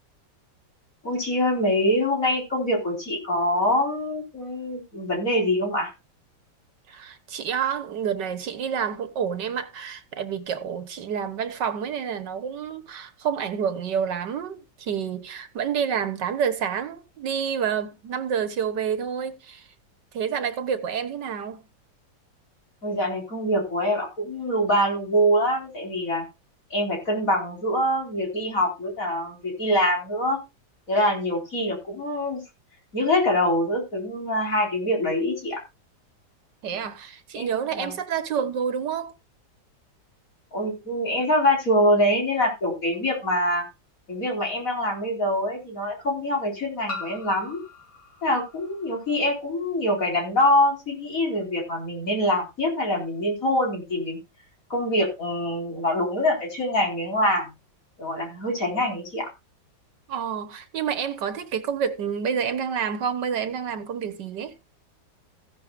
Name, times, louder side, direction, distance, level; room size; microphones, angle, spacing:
voice 1, 1.0-5.9 22.8-26.2 26.7-30.4 30.9-32.4 32.9-35.6 36.7-36.9 37.3-37.9 40.5-43.6 44.1-47.6 48.2-54.2 54.7-57.5 58.0-59.3, left 1 dB, 45° left, 4.7 m, -24 dB
voice 2, 6.9-19.7 20.1-21.6 36.6-39.1 60.1-64.5, right 7 dB, 70° right, 1.7 m, -28 dB
sound 1, 42.9-43.0 44.7-44.8 46.9-49.4, left 3 dB, 60° left, 8.0 m, -41 dB
15.5 x 11.0 x 2.4 m
omnidirectional pair, 2.0 m